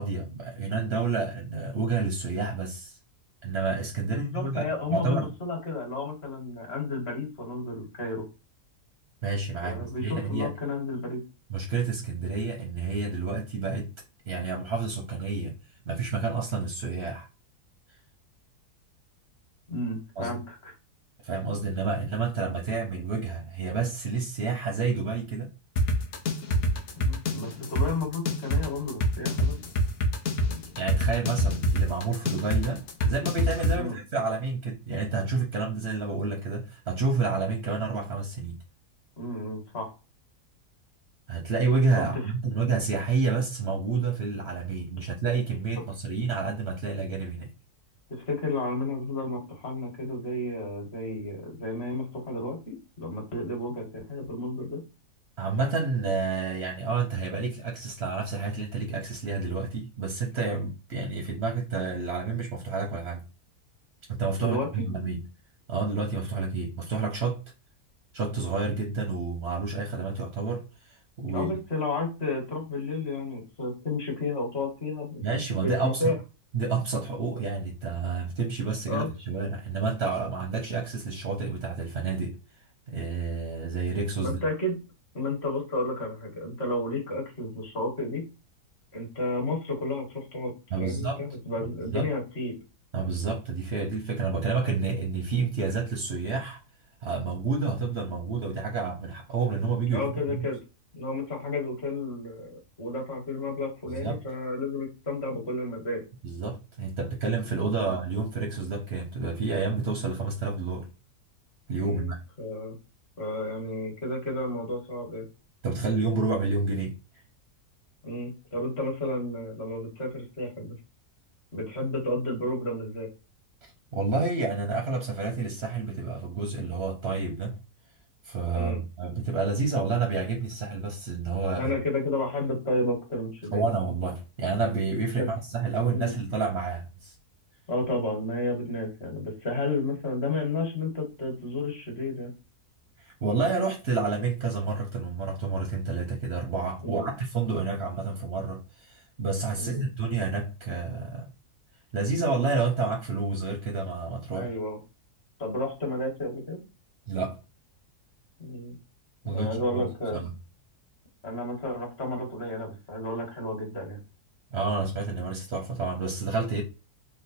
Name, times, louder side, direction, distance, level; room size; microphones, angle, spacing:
voice 1, 0.0-3.0 3.4-5.3 9.2-10.5 11.5-13.9 14.3-15.5 15.9-17.3 20.2-20.3 21.2-25.5 30.8-38.6 41.3-47.5 55.4-63.2 64.1-65.2 65.7-67.4 68.1-71.6 75.2-76.1 76.5-82.4 82.9-84.4 90.7-91.2 91.9-92.1 92.9-96.6 97.0-100.5 103.9-104.2 106.2-110.9 111.7-112.2 115.6-116.9 123.6-127.6 128.2-131.7 133.5-137.1 143.0-151.3 151.9-154.5 157.1-157.4 159.2-159.9 160.1-160.3 164.5-166.6, right 4 dB, 60° right, 0.7 m, -29 dB
voice 2, 4.0-8.2 9.6-11.2 19.7-20.7 26.9-29.6 33.7-34.0 39.2-39.9 42.0-42.2 45.8-45.9 48.1-54.8 64.4-64.8 71.3-75.2 75.6-76.2 78.9-79.1 84.2-84.8 85.1-88.2 88.9-90.5 90.8-92.6 99.9-100.6 100.9-106.0 107.7-107.9 111.8-112.1 112.4-112.8 113.2-115.2 118.0-120.7 121.5-123.1 128.5-128.8 131.5-133.6 135.1-135.3 135.9-136.1 137.7-142.3 146.8-147.1 149.5-149.9 154.3-154.8 155.4-156.6 158.4-158.8 159.2-160.2 161.2-164.0, left 2 dB, 40° left, 1.5 m, -32 dB
sound 1, 25.8-33.8, equal, 60° left, 0.8 m, -26 dB
3.2 x 2.1 x 4.1 m
omnidirectional pair, 1.7 m